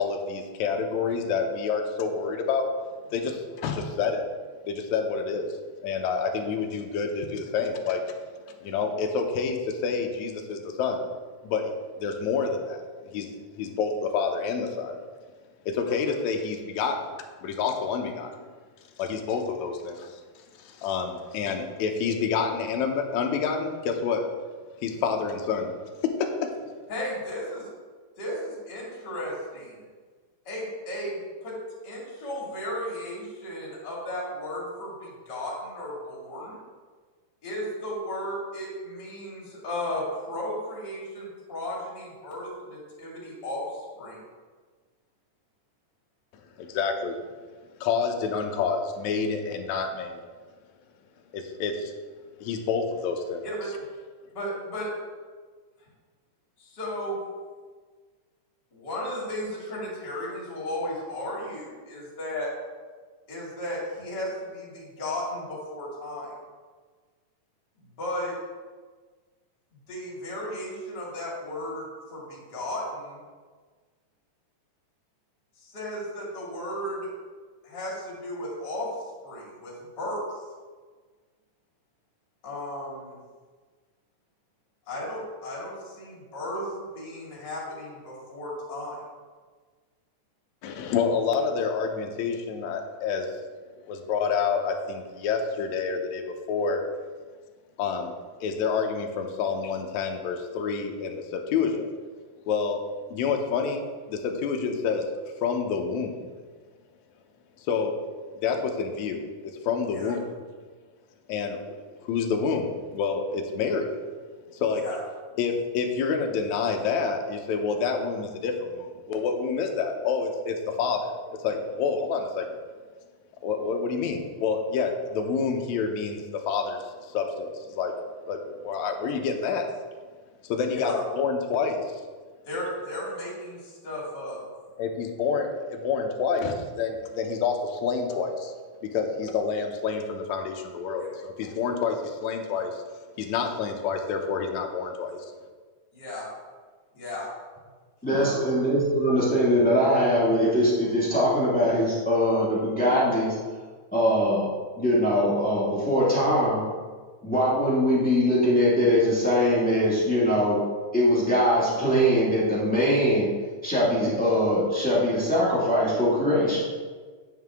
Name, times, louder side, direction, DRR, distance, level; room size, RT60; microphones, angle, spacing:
voice 1, 0.0-2.7 3.1-4.2 4.7-5.5 5.8-8.2 8.6-11.1 11.4-11.7 12.0-12.8 13.1-15.0 15.7-17.0 17.4-18.3 19.0-20.2 20.6-24.2 24.8-25.7 26.0-26.1 46.6-47.1 47.8-50.2 51.3-51.9 52.4-53.5 90.6-93.3 93.9-96.8 97.8-98.1 98.4-101.9 102.5-102.8 103.1-105.0 105.4-106.2 107.6-108.0 108.4-109.3 109.6-110.2 111.3-111.6 112.0-113.9 114.5-114.8 115.4-121.1 121.4-122.6 123.4-127.9 128.3-129.7 130.4-132.0 134.8-138.5 138.9-142.8 143.2-145.3, left 5 dB, 75° left, 3 dB, 1.9 m, -28 dB
voice 2, 26.9-27.7 28.2-29.8 30.5-31.5 31.8-36.6 37.4-43.7 44.0-44.2 53.4-53.7 54.3-54.9 56.6-57.2 58.7-62.5 63.3-66.3 68.0-68.3 69.9-73.2 75.6-77.1 77.6-78.9 79.2-80.2 82.4-83.2 84.9-86.7 86.9-89.0 109.9-110.1 114.8-115.0 130.8-131.0 132.4-134.4 141.0-141.1 145.9-146.2 146.9-147.3 148.1-148.5, left 1 dB, 35° left, -6 dB, 2.7 m, -34 dB
voice 3, 148.0-153.3 153.9-154.5 154.8-156.6 157.2-160.6 160.9-163.3 163.6-166.7, equal, 10° left, -7 dB, 0.3 m, -22 dB
9.3 x 5.8 x 3.5 m, 1.5 s
omnidirectional pair, 3.7 m